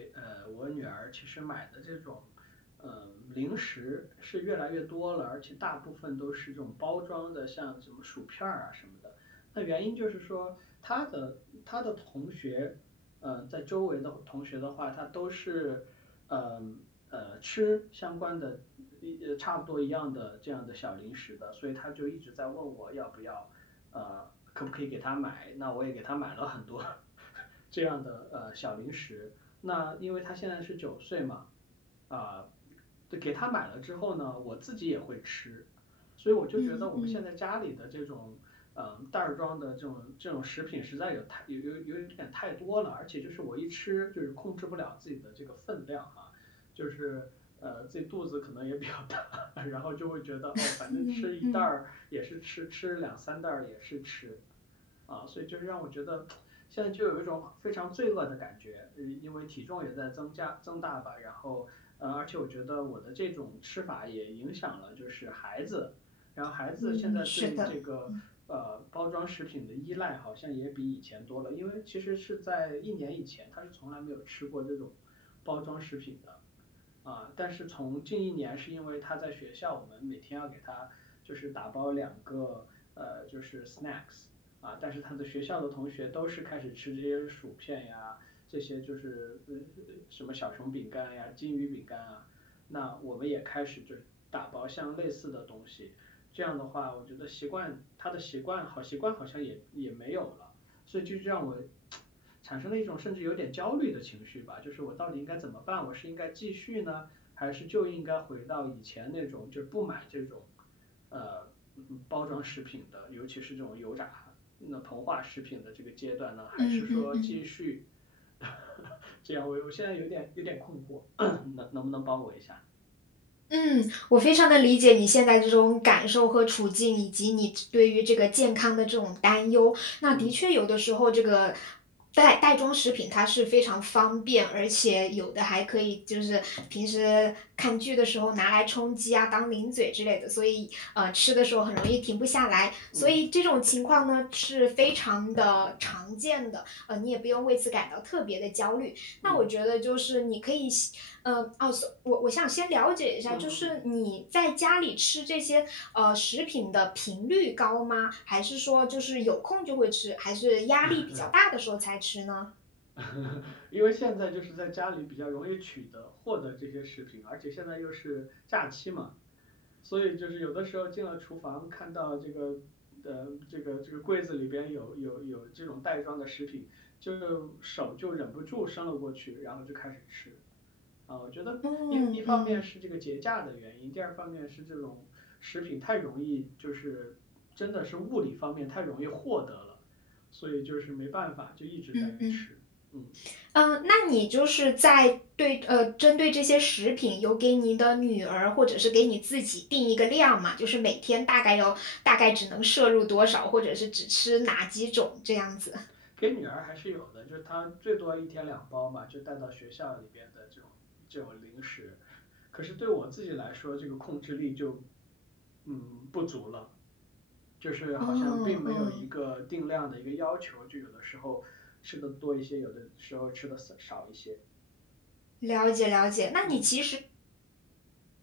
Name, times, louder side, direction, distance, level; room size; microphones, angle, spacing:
voice 1, 0.0-2.5 2.8-11.4 11.7-12.7 13.2-15.8 16.3-16.8 17.1-18.6 19.0-23.7 23.9-24.2 24.5-29.3 29.6-31.4 32.1-32.5 33.1-35.6 36.2-47.3 47.6-54.4 55.1-65.9 66.4-74.9 75.4-76.4 77.0-82.6 83.0-84.3 84.6-92.2 92.7-94.0 94.3-100.5 100.9-101.6 102.4-107.0 107.4-110.4 111.1-111.5 111.9-114.3 114.6-117.8 118.4-122.6 130.1-130.3 142.9-143.1 149.2-149.4 153.3-153.7 160.8-161.3 163.0-169.1 169.8-172.6 173.0-180.4 181.1-181.6 181.9-187.1 187.6-189.8 190.3-192.5 192.9-193.2 205.9-210.7 211.1-214.8 215.6-216.7 217.6-224.3 226.4-226.6, left 1 dB, 25° left, 1.1 m, -37 dB
voice 2, 50.5-51.6 66.8-67.7 68.1-68.2 116.6-117.3 123.5-131.7 132.1-162.5 181.6-182.5 191.9-192.4 193.1-195.1 195.4-205.8 218.0-219.0 225.4-227.0, left 4 dB, 45° left, 0.5 m, -25 dB
3.5 x 3.5 x 3.4 m
head